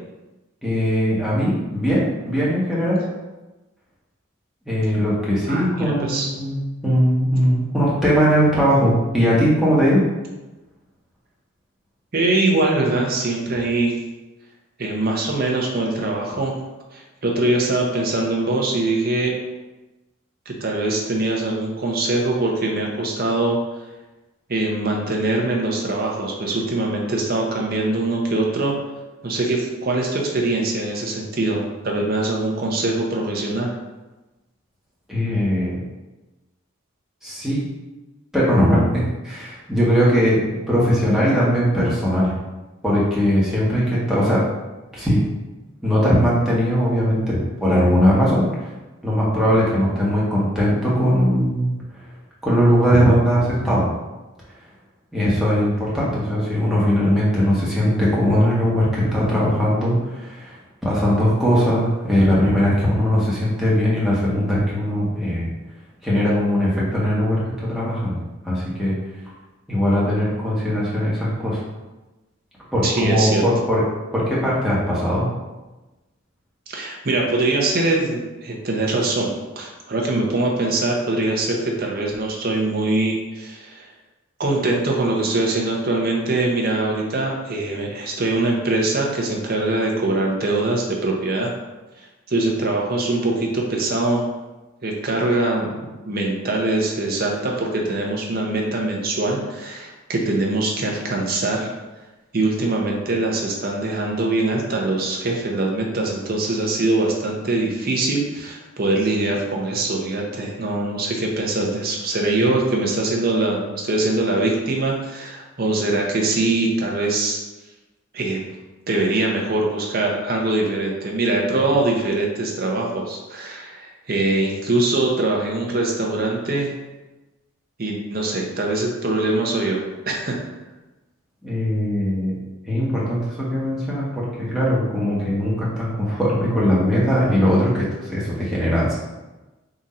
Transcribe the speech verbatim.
Eh, a mí, bien, bien en general. Eh, lo que sí, con Ya, pues, un- un- un- unos temas en el trabajo. ¿Y a ti cómo te ha ido? eh, igual, ¿verdad? Siempre ahí, eh, más o menos con el trabajo. El otro día estaba pensando en vos y dije que tal vez tenías algún consejo porque me ha costado eh, mantenerme en los trabajos, pues últimamente he estado cambiando uno que otro. No sé qué, cuál es tu experiencia en ese sentido. Tal vez me das algún consejo profesional. Eh, sí, pero no. Yo creo que profesional y también personal, porque siempre hay que estar, o sea, si no te has mantenido, obviamente, por alguna razón, lo más probable es que no estés muy contento con, con los lugares donde has estado. Eso es importante, o sea, si uno finalmente no se siente cómodo en el lugar que está trabajando, pasan dos cosas. Eh, la primera es que uno no se siente bien y la segunda es que uno eh, genera como un efecto en el lugar que está trabajando. Así que igual a tener en consideración esas cosas. Por, Sí, es como, por, cierto. por, ¿por qué parte has pasado? Mira, podría ser el eh, tener razón. Ahora que me pongo a pensar, podría ser que tal vez no estoy muy contento con lo que estoy haciendo actualmente. Mira, ahorita eh, estoy en una empresa que se encarga de cobrar deudas de propiedad. Entonces el trabajo es un poquito pesado, eh, carga mental es, es alta porque tenemos una meta mensual que tenemos que alcanzar y últimamente las están dejando bien altas los jefes, las metas. Entonces ha sido bastante difícil poder lidiar con eso, fíjate. No, no sé qué piensas de eso. ¿Seré yo el que me está haciendo la, estoy haciendo la víctima o será que sí, tal vez eh, debería mejor buscar algo diferente? Mira, he probado diferentes trabajos. Eh, incluso trabajé en un restaurante y no sé, tal vez el problema soy yo. Eh, es importante eso que mencionas porque, claro, como que nunca estás conforme con las metas y lo otro es que esto- eso te genera ansiedad.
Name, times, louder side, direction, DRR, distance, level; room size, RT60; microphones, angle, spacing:
voice 1, 0.6-3.0 4.7-10.0 35.1-35.8 37.2-37.7 38.3-40.4 40.7-42.3 42.8-44.5 44.9-45.2 45.8-48.7 49.0-51.7 52.4-53.8 55.1-60.5 60.8-65.5 66.0-68.2 68.4-69.0 69.7-71.6 72.7-73.8 74.1-75.3 112.4-112.5 131.4-132.4 132.7-138.9, equal, ahead, -8 dB, 1.1 m, -20 dB
voice 2, 5.5-6.3 12.1-13.9 14.8-16.5 16.9-19.4 20.5-23.6 24.5-28.8 29.2-33.7 72.8-73.4 76.7-83.9 84.4-91.5 92.0-94.3 94.8-101.7 102.3-117.4 118.1-118.4 118.9-126.7 127.8-130.4, right 2 dB, 45° right, 0 dB, 0.7 m, -22 dB
3.8 x 2.6 x 4.2 m, 1.1 s
head